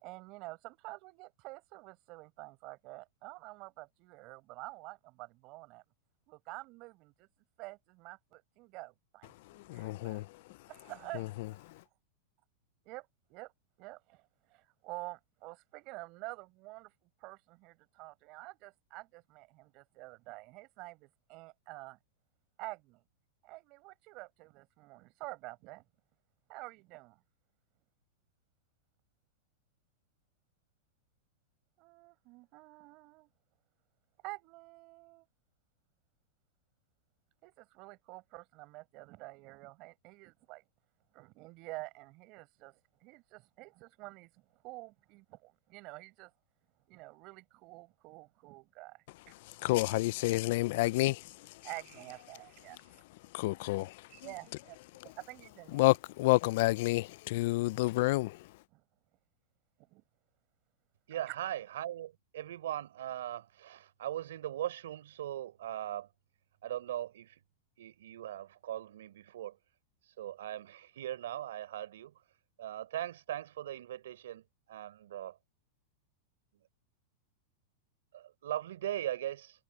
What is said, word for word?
And you know, sometimes we get tested with silly things like that. I don't know about you, Harold, but I don't like nobody blowing at me. Look, I'm moving just as fast as my foot can go. Mm-hmm. Mm-hmm. Yep, yep, yep. Well, well. Speaking of another wonderful person here to talk to, I just, I just met him just the other day, and his name is uh, Agni. Agni, what you up to this morning? Sorry about that. How are you doing? Mm-hmm. Agni. He's this really cool person I met the other day, Ariel. He, he is like from India, and he is just he's just he's just one of these cool people. You know, he's just you know really cool, cool, cool guy. Cool. How do you say his name? Agni. Agni, I think. Yeah. Cool, cool. Yeah. yeah. I think he's in. Welcome, welcome, Agni, to the room. Yeah. Hi, hi, everyone. Uh, I was in the washroom, so uh, I don't know if y- you have called me before. So I'm here now. I heard you. Uh, thanks, thanks for the invitation, and uh, lovely day, I guess.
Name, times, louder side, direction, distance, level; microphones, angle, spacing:
voice 1, 0.0-5.8 6.3-7.3 7.6-10.2 10.7-11.6 12.8-13.5 13.8-16.9 17.2-22.0 22.6-23.0 23.4-25.8 26.5-27.2 31.8-33.3 34.2-35.3 37.4-40.6 41.1-46.3 46.9-49.0 51.6-53.0 54.1-54.8 55.0-55.9 58.7-58.8 59.8-60.0 61.3-61.4, right 23 dB, 45° right, 4.7 m, -48 dB
voice 2, 9.4-10.7 11.1-11.8 49.3-51.7 53.3-54.1 54.9-55.1 55.7-58.5, left 20 dB, 60° left, 0.4 m, -30 dB
voice 3, 61.1-66.1 66.6-67.3 67.8-69.5 70.2-72.1 72.6-74.4 74.7-75.3 78.1-79.5, right 12 dB, 80° right, 3.9 m, -39 dB
hypercardioid pair, 135°, 0 cm